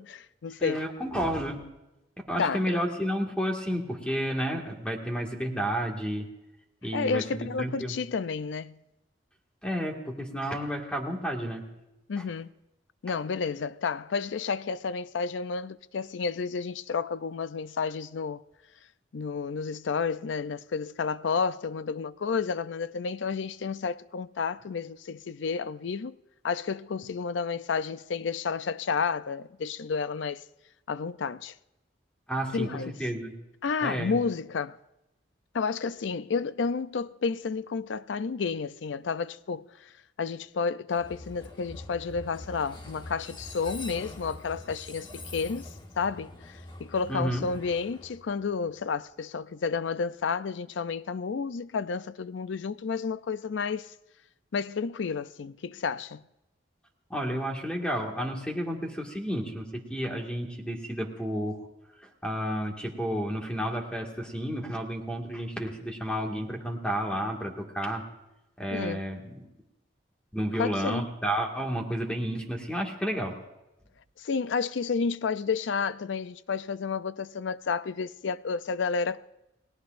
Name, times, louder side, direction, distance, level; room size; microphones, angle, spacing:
voice 1, 0.0-0.9 2.4-2.8 6.9-8.8 12.1-12.5 13.0-18.4 19.1-26.2 26.4-30.4 30.9-31.5 32.5-32.9 33.6-34.8 35.5-39.9 40.2-53.9 54.5-56.2 68.7-69.0 70.6-71.1 74.2-79.3, left 5 dB, 80° left, 0.5 m, -31 dB
voice 2, 0.6-1.6 2.3-6.3 6.8-7.9 9.6-11.6 32.3-32.7 33.0-33.3 33.8-34.1 47.1-47.5 57.1-61.6 62.2-68.0 68.6-69.4 70.3-73.3, equal, 5° left, 1.9 m, -31 dB
Train, 40.9-48.9, left 2 dB, 25° left, 1.4 m, -44 dB
29.5 x 18.0 x 2.6 m
head